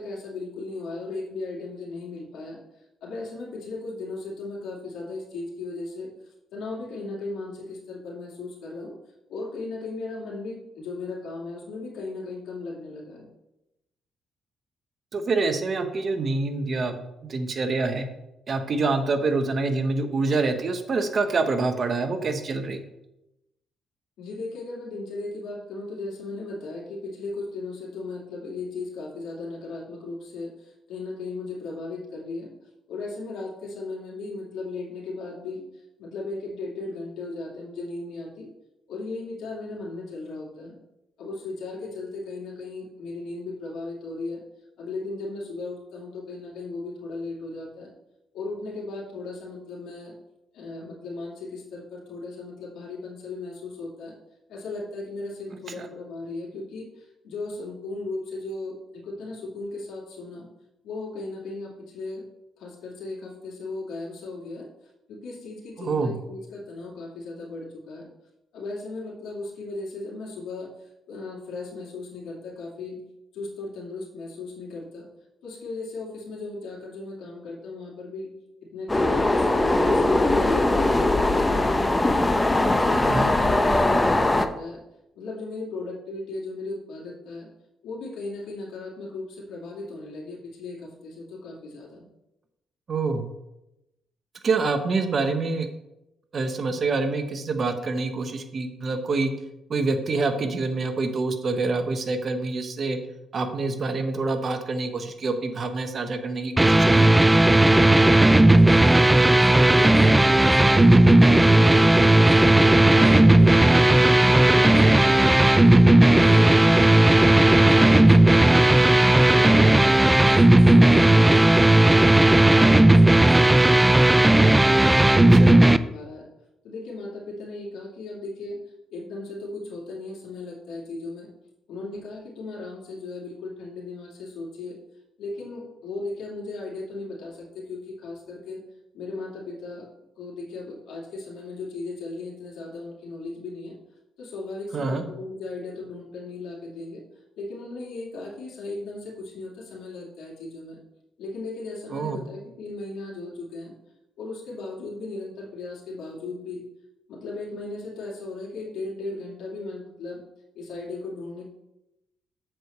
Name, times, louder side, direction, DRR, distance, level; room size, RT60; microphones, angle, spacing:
voice 1, 0.0-2.6 3.0-6.1 6.5-8.9 9.3-13.3 24.2-32.5 32.9-35.6 36.0-38.5 38.9-40.8 41.2-44.4 44.8-47.9 48.3-50.1 50.5-54.1 54.5-60.5 60.8-62.2 62.6-64.7 65.1-68.1 68.5-73.0 73.3-75.1 75.4-78.3 78.6-81.9 82.4-84.8 85.2-87.5 87.8-92.1 108.4-124.1 124.6-126.3 126.6-128.6 128.9-131.3 131.7-134.8 135.2-138.6 138.9-139.9 140.2-143.8 144.2-147.0 147.4-150.8 151.2-153.7 154.2-156.6 157.1-160.2 160.5-161.5, left 3 dB, 80° left, -2 dB, 2.6 m, -36 dB
voice 2, 15.1-18.1 18.5-22.8 55.8-55.9 65.8-66.1 83.0-83.3 92.9-93.3 94.4-95.7 96.3-99.3 99.7-103.0 103.3-107.1 125.2-125.5 144.7-145.0 151.9-152.2, right 3 dB, 45° right, 7 dB, 1.1 m, -26 dB
sound 1, 78.9-84.5, left 2 dB, 15° left, 0.7 m, -21 dB
sound 2, 106.6-125.8, right 1 dB, 10° right, 0.4 m, -15 dB
7.7 x 4.8 x 6.7 m, 0.90 s
cardioid pair, 90°, 0 cm